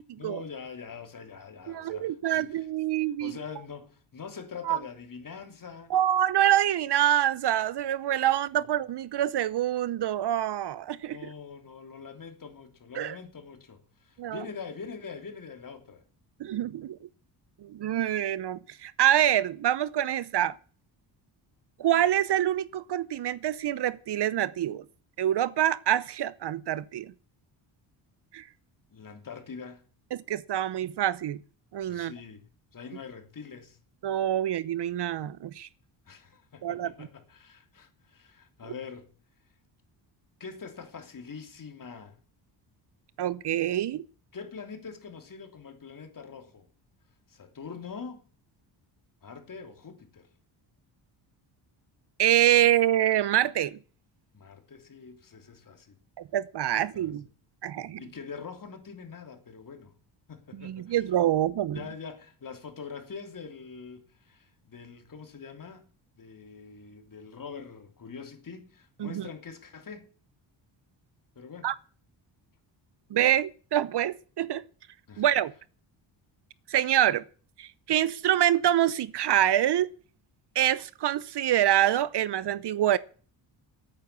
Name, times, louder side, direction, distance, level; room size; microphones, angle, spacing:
voice 1, 0.2-2.7 3.2-5.9 11.0-16.0 28.9-29.8 31.9-32.4 32.7-33.8 36.1-39.1 40.4-42.1 44.3-46.6 47.3-48.2 49.2-50.2 54.3-56.0 56.9-57.1 58.0-59.9 60.3-61.0 61.7-65.9 66.2-70.1 71.3-71.7 75.1-75.3, left 5 dB, 40° left, 3.1 m, -43 dB
voice 2, 1.7-3.3 4.7-4.8 5.9-11.2 12.9-13.1 14.2-14.4 16.4-17.0 17.6-20.6 21.8-24.8 25.2-27.1 28.3-28.4 30.1-31.4 31.7-32.1 34.0-35.7 36.6-37.1 38.6-38.7 43.2-44.0 52.2-53.8 56.2-57.2 57.6-58.0 60.6-61.8 69.0-69.2 71.6-71.7 73.1-74.6 75.2-75.5 76.7-77.2 77.6-79.9 80.5-83.0, right 11 dB, 55° right, 0.8 m, -26 dB
10.5 x 9.2 x 8.2 m
cardioid pair, 85°, 48 cm